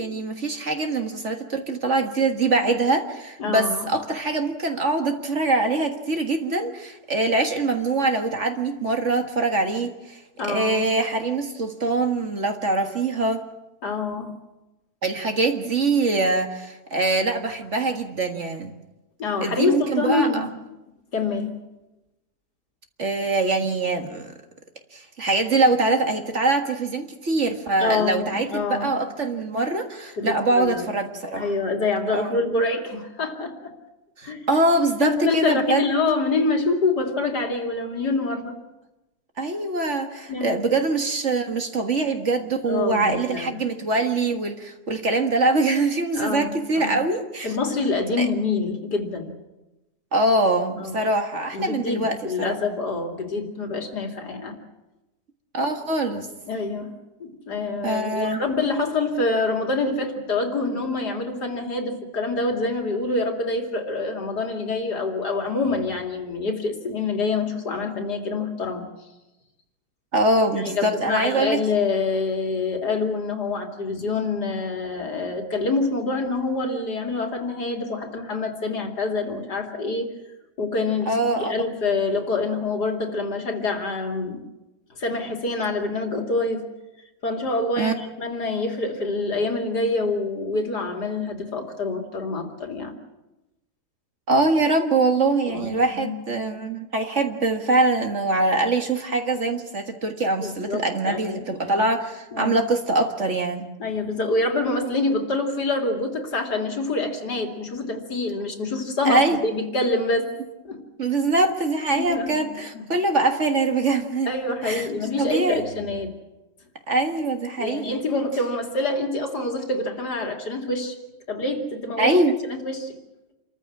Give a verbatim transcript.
يعني ما فيش حاجة من المسلسلات التركي اللي طالعة جديدة دي باعدها، بس اه أكتر حاجة ممكن أقعد أتفرج عليها كتير جدا آه، العشق الممنوع، لو اتعاد مية مرة أتفرج عليه. اه آه، حريم السلطان لو تعرفيها. اه الحاجات دي آه، آه، لا بحبها جدا يعني. اه حريم دي ممكن السلطان. بقى كمل. آه، يعني الحاجات دي لو اتعرضت، هي بتتعرض على التلفزيون كتير، فلو اه اتعادت اه بقى اكتر من مرة لا بقعد بتتفرج. اتفرج بصراحة. ايوه زي عبد الغفور اه البرعي كده. اه بالظبط الممثل كده الوحيد اللي بجد. هو منين ما اشوفه بتفرج عليه ولا مليون مرة. ايوه يعني بجد مش مش طبيعي بجد، اه وعائلة الحاج فعلا. متولي وال... والكلام ده، لا بجد في مسلسلات اه كتير اه قوي. المصري القديم جميل جدا. اه اه بصراحة احلى من الجديد دلوقتي بصراحة. للأسف اه الجديد مبقاش نافع يعني. اه خالص. ايوه. آه يا ف... رب اللي حصل في رمضان اللي فات والتوجه ان هم يعملوا فن هادف والكلام دوت زي ما بيقولوا، يا رب ده يفرق رمضان اللي جاي او او عموما يعني يفرق السنين اللي جايه ونشوفوا اعمال فنيه كده محترمه. اه يعني لو بالظبط، انا عايزة تسمعي قال اقولك. آه، قالوا ان هو على التلفزيون آه، اتكلموا في موضوع ان هو اللي يعملوا فن هادف، وحتى محمد سامي اعتزل ومش عارفه ايه. وكان اه السيسي قال اه في لقاء ان هو برضك لما شجع آه، سامح حسين على برنامج قطايف. فان شاء الله يعني مم. اتمنى يفرق في الايام اللي جايه ويطلع اعمال هادفه اكتر ومحترمه اكتر يعني. اه يا رب والله، يعني اه الواحد آم، هيحب فعلا انه على الاقل يشوف حاجه زي المسلسلات التركي او المسلسلات بالظبط الاجنبي اللي ايوه بتبقى اه طالعه عامله اه قصه اكتر يعني. ايوه بالظبط، ويا رب الممثلين يبطلوا فيلر وبوتوكس عشان نشوفوا رياكشنات، نشوفوا تمثيل مش نشوف صنم اي بيتكلم بس. بالظبط، دي حقيقه بجد. كله بقى فيلر بجد. ايوه حقيقي مش مفيش اي طبيعي. رياكشنات. ايوه دي يعني انت حقيقي. مم- كممثله انت اصلا وظيفتك بتعتمد على رياكشنات وشك، طب ليه تموتي ايوه رياكشنات وشك؟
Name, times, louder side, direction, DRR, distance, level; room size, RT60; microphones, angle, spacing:
voice 1, 0.0-10.2 10.5-13.4 15.0-18.7 19.4-20.5 23.0-24.3 24.9-31.5 32.1-32.4 34.2-35.8 39.4-47.5 48.2-48.3 50.1-52.6 55.5-56.3 57.8-58.4 70.1-71.6 81.1-81.5 87.8-87.9 94.3-103.7 109.0-109.4 111.0-114.3 114.6-114.9 115.2-115.6 116.9-118.0 122.0-122.3, right 2 dB, 45° right, 5 dB, 1.9 m, -23 dB
voice 2, 3.4-3.8 10.4-10.8 13.8-14.3 19.2-20.5 21.1-21.5 27.8-28.9 30.2-30.9 31.4-33.7 34.2-34.5 35.0-38.5 40.3-40.6 42.6-43.6 46.1-47.0 47.4-49.3 50.8-51.1 51.5-54.6 56.5-56.9 57.2-68.9 70.7-80.0 80.6-84.4 85.0-86.6 87.2-92.9 95.5-96.2 100.4-101.8 102.3-102.6 103.8-110.3 110.6-110.8 111.9-112.4 112.7-112.8 114.3-116.1 117.6-120.9 121.3-122.1 122.6-123.0, left 3 dB, 70° left, 4 dB, 3.0 m, -26 dB
27.0 x 14.5 x 8.6 m, 1.0 s
omnidirectional pair, 1.8 m